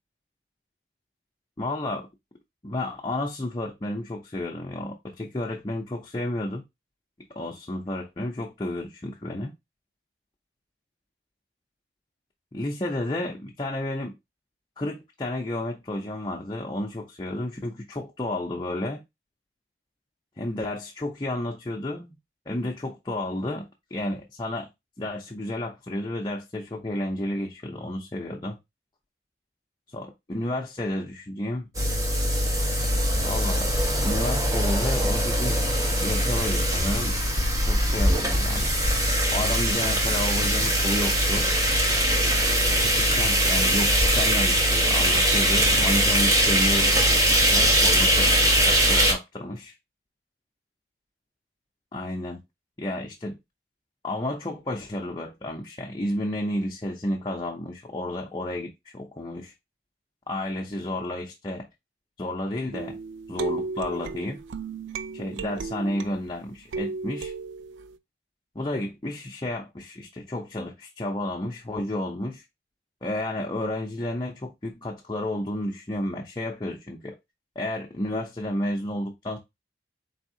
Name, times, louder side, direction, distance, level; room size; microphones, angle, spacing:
voice 1, 1.6-2.1 2.6-6.6 7.4-9.5 12.5-14.1 14.8-19.0 20.4-22.1 22.5-24.7 25.0-28.6 29.9-31.7 33.2-33.7 34.0-35.6 36.0-37.1 37.6-38.7 39.3-41.5 42.8-49.7 51.9-52.4 52.8-53.4 54.0-59.5 60.3-61.7 62.2-63.0 63.3-64.4 65.1-67.3 68.5-72.4 73.0-77.1 77.6-79.4, left 1 dB, 25° left, 0.5 m, -31 dB
sound 1, 31.7-49.1, equal, 20° right, 0.8 m, -22 dB
sound 2, 62.7-66.3 66.7-68.0, right 4 dB, 85° right, 0.4 m, -34 dB
4.0 x 3.5 x 2.7 m
head